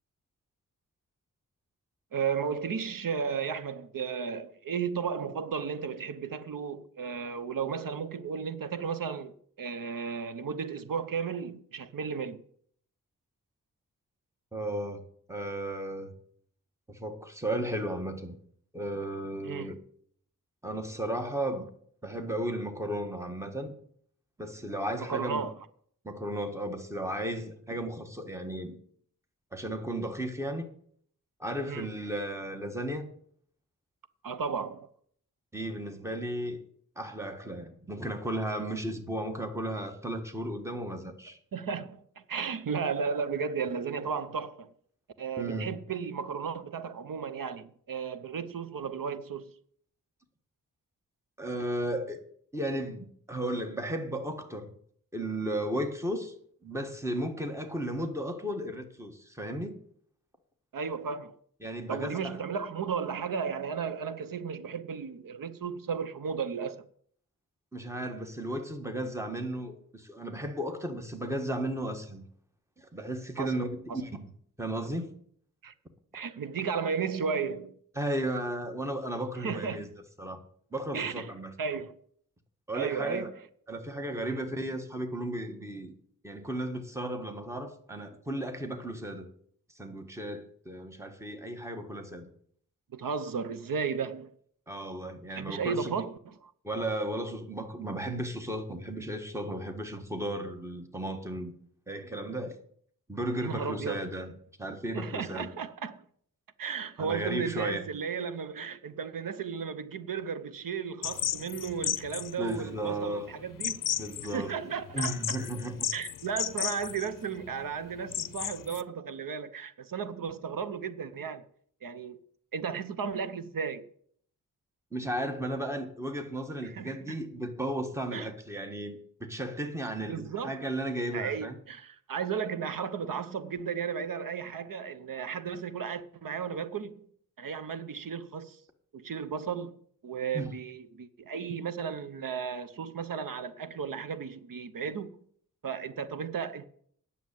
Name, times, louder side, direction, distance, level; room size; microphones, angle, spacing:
voice 1, 2.1-12.4 19.4-19.7 25.0-25.5 31.6-31.9 34.2-34.9 41.5-44.7 45.2-49.5 60.7-61.4 61.9-66.9 73.4-73.6 73.9-74.0 75.6-75.7 76.1-77.8 79.4-79.9 80.9-82.0 82.7-83.3 84.2-84.5 92.9-94.3 95.3-96.5 103.4-104.0 104.9-106.0 106.6-113.9 114.3-115.4 115.9-121.4 121.8-122.2 122.5-123.8 126.6-127.2 128.1-128.3 130.1-130.6 131.1-137.0 137.4-138.6 138.9-145.2 145.6-146.7, right 6 dB, 80° right, 0.8 m, -34 dB
voice 2, 14.5-15.0 15.3-16.1 16.9-18.4 18.7-19.8 20.6-21.7 22.0-23.7 24.4-25.5 26.0-28.8 29.5-30.7 31.4-33.1 35.5-36.6 37.0-41.4 45.4-45.7 51.4-52.2 52.5-54.7 55.1-56.3 56.6-59.8 61.6-62.4 67.7-72.2 72.8-74.2 74.6-75.1 78.0-79.9 80.2-80.4 80.7-81.5 82.7-83.3 83.7-85.9 86.2-89.3 89.8-92.3 94.7-96.0 96.6-101.5 101.9-102.5 103.1-104.3 104.6-105.5 107.0-107.8 112.4-113.3 114.0-114.5 114.9-115.8 124.9-131.5 140.3-140.5, right 1 dB, 10° right, 1.4 m, -34 dB
sound 1, 111.0-118.8, left 10 dB, 75° left, 0.5 m, -35 dB
9.4 x 7.0 x 8.9 m
wide cardioid pair, 135°, 33 cm